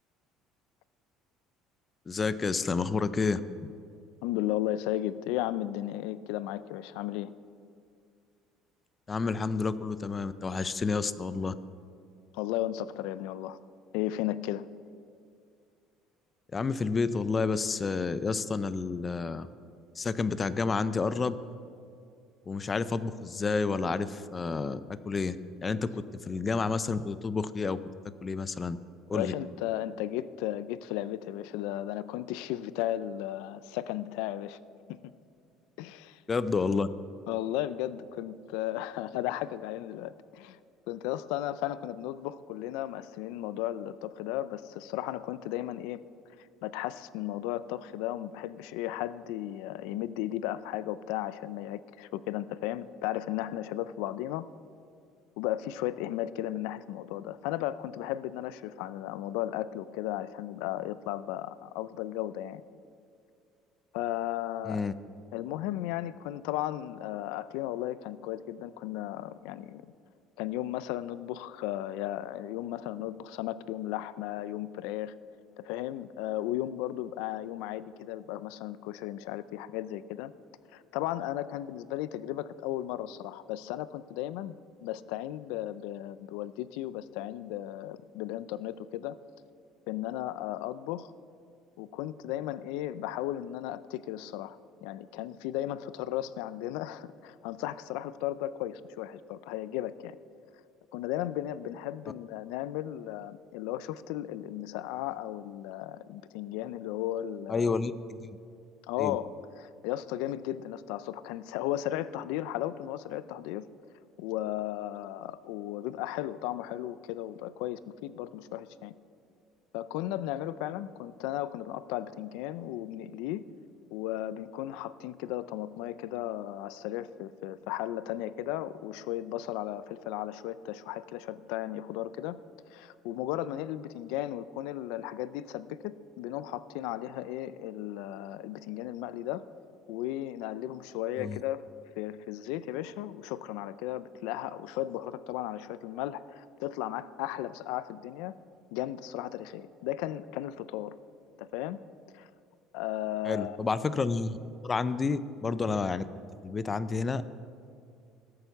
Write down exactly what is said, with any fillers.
ازيك يا اسلام، اخبارك ايه؟ الحمد لله والله يا ساجد. ايه يا عم الدنيا ايه كده معاك يا باشا؟ عامل ايه؟ يا عم الحمد لله كله تمام. انت وحشتني يا اسطى والله. والله وانت اكتر يا ابني والله. ايه فينك كده؟ يا عم في البيت والله، بس آه، يا اسطى انا ال- آه، السكن بتاع الجامعه عندي قرب، ومش عارف اطبخ ازاي ولا عارف آه، اكل ايه. يعني انت كنت في الجامعه مثلا كنت تطبخ ايه او كنت تاكل ايه مثلا؟ يا قول لي. باشا انت انت جيت جيت في لعبتي يا باشا. ده, ده انا كنت الشيف بتاع ال- السكن بتاعي يا باشا. بجد والله. والله بجد كنت هضحكك علينا دلوقتي. كنت يا اسطى انا فعلا كنا بنطبخ كلنا مقسمين موضوع الطبخ ده، بس الصراحه انا كنت دايما ايه، بتحسس من موضوع الطبخ ده وما بحبش ايه حد ي- يمد ايديه بقى في حاجه وبتاع عشان ما يعكش وكده. انت فاهم، انت عارف ان احنا شباب في بعضينا، وبقى في شويه اهمال كده من ناحيه الموضوع ده. فانا بقى كنت بحب ان انا اشرف على موضوع الاكل وكده عشان يبقى يطلع بقى افضل جوده يعني. امم. فالمهم يعني كنت طبعا آه، أكلنا والله كان كويس جدا. كنا يعني كان يوم مثلا نطبخ آه، يا يوم مثلا نطبخ سمك، يوم لحمة، يوم فراخ. انت فاهم، آه، ويوم برضو بيبقى يوم عادي كده، بيبقى مثلا كشري مش عارف ايه حاجات زي كده. طبعا انا كان بالنسبه لي تجربه كانت اول مره الصراحه، بس انا كنت دايما بستعين ب... ب... بوالدتي وبستعين ب... بالانترنت وكده في ان انا آه، اطبخ. وكنت دايما ايه بحاول ان انا ابتكر الصراحه. يعني كان في دايما فطار رسمي عندنا. انصحك الصراحه، الفطار ده كويس مش وحش برضه، هيعجبك يعني. كنا دايما بن- بنحب ن- نعمل آه، اللي هو شفت ال- ال- المسقعه او ال- البتنجان اللي هو ال- ايوه ليه بتنجان. ايوه. اه. يا اسطى جامد جدا يا اسطى على الصبح. كان س- هو سريع التحضير، حلاوته ان هو سريع التحضير و... وبيبقى حلو، طعمه حلو كده، وبيبقى كويس مفيد برضه مش وحش يعني. فكنا بنعمله فعلا، كنت انا وكنا بنقطع البتنجان وبنقليه، وبنكون حاطين كده طماطمايه كده على السريع في في في حله تانية كده، وشويه بصل على فلفل على شويه تشويحات كده، شويه بتاع يعني خضار كده. ومجرد ما نقلي البتنجان ويكون ال- الحاجات دي اتسبكت، بنقوم حاطين عليها ايه ال- البتنجان المقلي ده، ونقلبهم شويه مم. كده في في الزيت يا باشا، وشكرا على كده بتلاقيها. وشويه بهاراتك طبعا على شويه الملح، بتطلع معاك احلى مسقعه في الدنيا. جامد الصراحه، تاريخيه. ده كان كان الفطار. انت فاهم. حلو. آه. طب على فكره أنا الفطار عندي برضو، انا يعني كنت في البيت عندي هنا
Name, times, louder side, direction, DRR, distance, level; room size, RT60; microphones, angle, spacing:
voice 1, 2.1-3.4 9.1-11.5 16.5-19.5 20.0-21.3 22.5-25.4 25.6-27.8 28.2-28.8 29.1-29.3 36.3-36.9 64.6-64.9 107.5-108.4 109.0-109.1 141.2-141.4 153.3-154.4 154.6-156.1 156.4-157.2, left 4 dB, 20° left, 13 dB, 0.4 m, -30 dB
voice 2, 4.2-7.3 12.3-13.6 13.9-14.7 29.1-34.6 34.9-35.1 35.8-36.2 37.3-40.6 40.9-46.0 46.4-54.5 55.4-62.6 63.9-64.8 65.3-69.8 70.4-75.1 75.6-80.3 80.7-89.2 89.9-91.1 91.8-100.2 100.9-107.7 108.9-113.7 114.2-118.9 119.7-123.4 123.9-132.4 132.7-139.4 139.9-141.6 142.0-148.3 148.7-150.9 151.4-151.8 152.1-152.3 152.7-153.6, left 13 dB, 90° left, 16 dB, 0.4 m, -35 dB
17.0 x 7.9 x 7.1 m, 2.4 s
cardioid pair, 160°, 0 cm